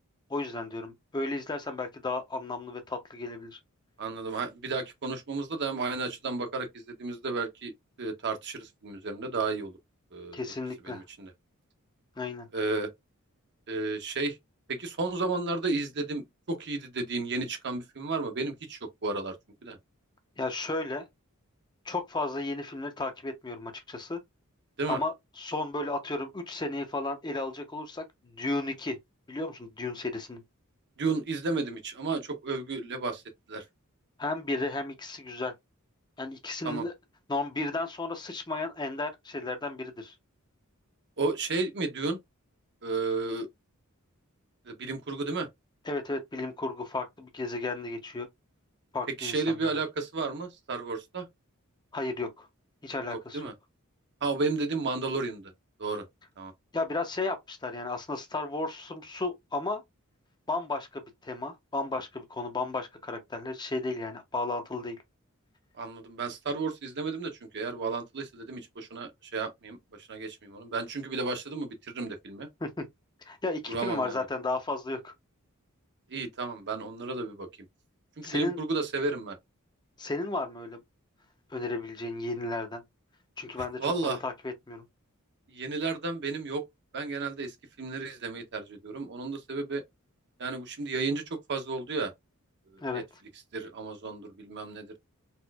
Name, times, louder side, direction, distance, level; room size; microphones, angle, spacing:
voice 1, 0.3-3.6 10.3-11.0 12.2-12.5 20.4-21.1 21.8-24.2 24.9-29.0 29.3-30.4 34.2-35.5 36.2-36.9 37.3-40.2 45.9-48.3 48.9-49.6 51.9-52.5 52.8-53.4 56.7-59.8 60.5-65.0 72.6-72.9 73.2-75.1 78.2-78.6 80.0-80.8 81.5-82.8 83.4-84.8 92.8-93.0, left 2 dB, 20° left, 0.6 m, -34 dB
voice 2, 4.0-7.7 8.0-9.8 10.1-10.4 10.8-11.3 12.5-12.9 13.7-14.4 14.7-19.3 19.6-19.8 24.8-25.0 31.0-33.2 33.5-33.6 36.6-36.8 41.2-42.2 42.8-43.5 44.7-45.5 49.2-51.2 53.1-53.5 54.2-55.5 55.8-56.0 56.4-56.5 65.8-72.5 73.7-74.2 76.1-77.5 78.2-79.4 83.8-84.2 85.5-86.6 86.9-89.8 90.4-92.1 92.7-93.0 93.5-94.9, right 3 dB, 55° right, 0.9 m, -33 dB
4.3 x 2.4 x 2.2 m
head